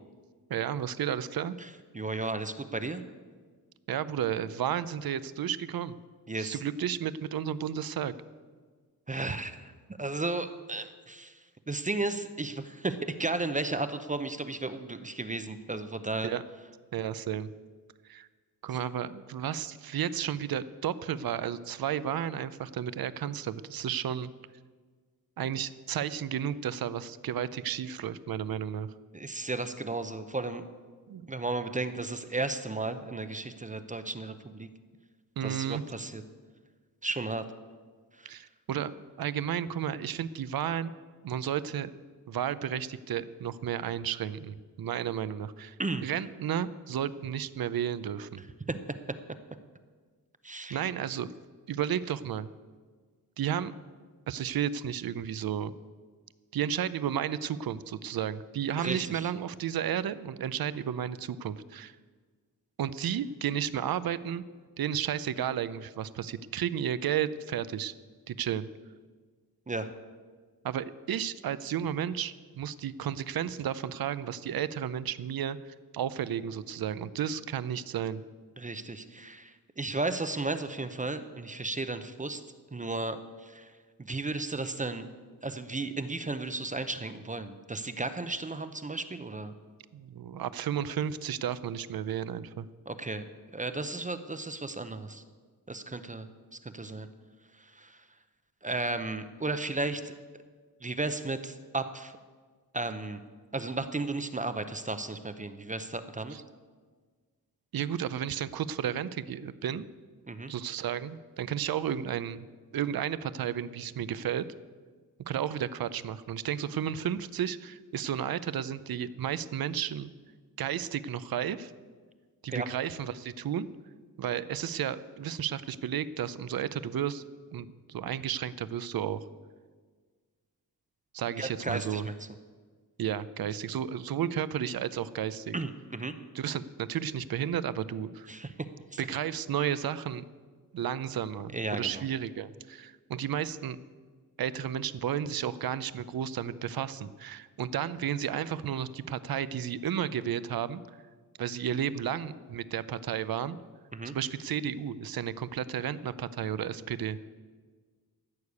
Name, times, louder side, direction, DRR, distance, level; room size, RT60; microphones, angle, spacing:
voice 1, 0.5-1.6 3.9-6.0 6.4-8.1 16.2-16.4 16.9-17.5 18.1-18.3 18.6-24.3 25.4-28.9 31.1-31.3 35.4-35.8 38.3-40.9 41.2-41.9 42.3-45.8 46.0-48.4 50.7-51.3 51.7-52.5 53.4-53.8 54.3-55.7 56.5-61.9 62.8-64.4 64.8-67.9 68.3-68.7 70.6-78.2 89.9-92.7 106.3-106.4 107.7-109.9 110.5-112.4 112.7-114.5 115.2-120.1 120.6-121.7 122.4-123.7 124.2-127.2 127.5-129.3 131.1-132.1 133.0-135.5 136.3-138.3 139.0-140.2 140.7-143.8 144.4-150.8 151.4-153.6 154.0-157.2, right 9 dB, 70° right, 16 dB, 0.6 m, -32 dB
voice 2, 1.9-3.0 6.3-6.6 9.1-9.7 10.0-11.4 11.7-16.3 29.1-30.7 31.3-34.7 35.4-36.2 37.0-37.4 38.2-38.4 45.8-46.0 48.7-49.0 50.4-50.8 58.8-59.3 69.7-69.9 78.6-82.4 82.7-83.7 84.0-85.1 85.4-89.5 92.9-93.3 93.5-95.2 95.7-96.3 96.5-97.1 97.6-98.0 98.6-100.1 100.8-102.1 102.7-103.2 103.5-106.3 110.3-110.5 122.5-122.7 131.4-132.1 135.5-136.1 138.3-138.5 138.9-139.0 141.5-142.0 153.9-154.2, right 2 dB, 20° right, 10 dB, 0.6 m, -34 dB
14.5 x 6.5 x 8.4 m, 1.5 s
wide cardioid pair, 135°, 38 cm